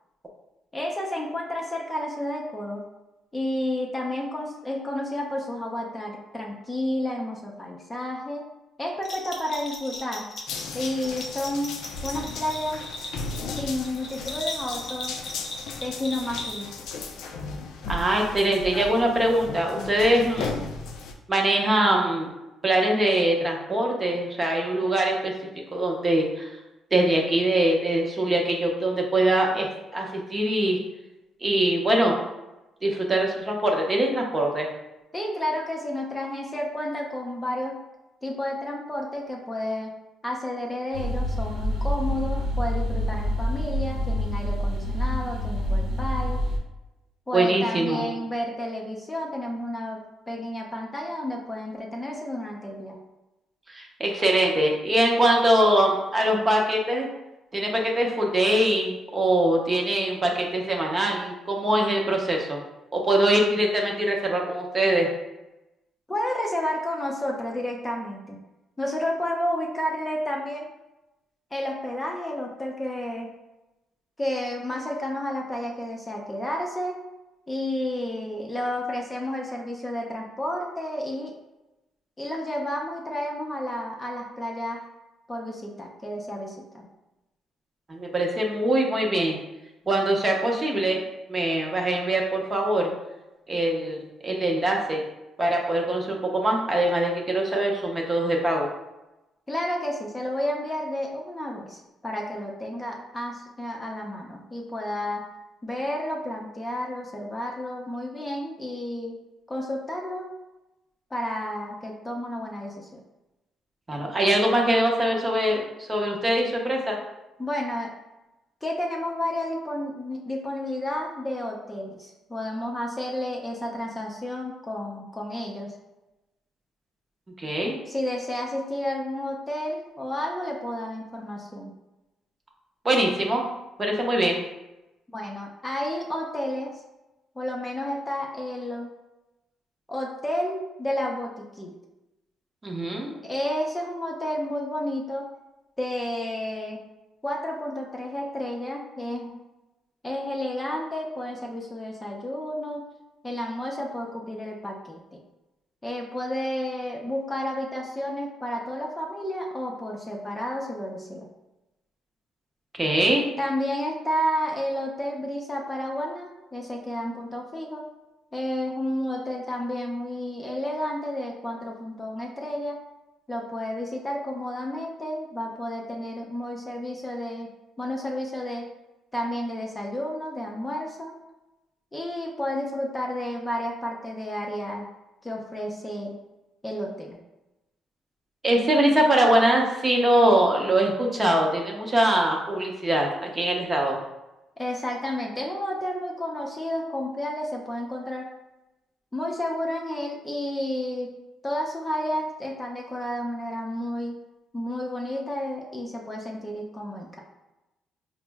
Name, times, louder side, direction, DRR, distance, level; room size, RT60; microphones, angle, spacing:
voice 1, 0.7-2.8 3.3-8.5 8.8-10.3 10.7-12.8 13.5-15.2 15.8-16.7 35.1-37.8 38.2-39.9 40.2-46.4 47.3-53.0 66.1-68.4 68.8-70.7 71.5-73.3 74.2-77.0 77.5-81.3 82.2-84.9 85.3-86.9 99.5-105.2 105.6-109.2 109.5-110.3 111.1-113.0 117.4-117.9 118.6-125.7 127.9-131.7 135.1-136.8 137.4-138.9 139.9-141.7 143.2-145.2 145.8-146.8 147.2-149.4 150.0-152.8 153.2-155.2 155.8-161.3 163.4-167.8 168.3-172.8 173.3-177.5 177.8-178.6 179.1-181.1 181.9-184.9 185.2-186.1 186.6-187.2 194.6-198.3 199.1-201.1 201.4-204.2 204.5-207.2, left 1 dB, 15° left, -1 dB, 0.6 m, -31 dB
Bell, 9.0-16.9, left 2 dB, 50° left, 0.7 m, -37 dB
sound 1, 10.5-21.1, left 3 dB, 85° left, 0.4 m, -36 dB
voice 2, 17.9-20.6 21.3-22.3 22.6-25.3 25.7-26.5 26.9-30.8 31.4-32.2 32.8-34.7 47.3-48.0 53.7-57.1 57.5-62.6 62.9-65.1 87.9-89.4 89.9-91.0 91.3-92.9 93.5-95.0 95.4-98.7 113.9-117.0 127.4-127.8 132.8-133.4 133.8-134.4 142.6-143.1 162.8-163.3 188.4-194.0, right 1 dB, 25° right, 0 dB, 0.7 m, -23 dB
sound 2, 40.9-46.6, equal, 80° right, 0.7 m, -27 dB
4.2 x 2.0 x 3.4 m, 0.99 s
cardioid pair, 90°, 0 cm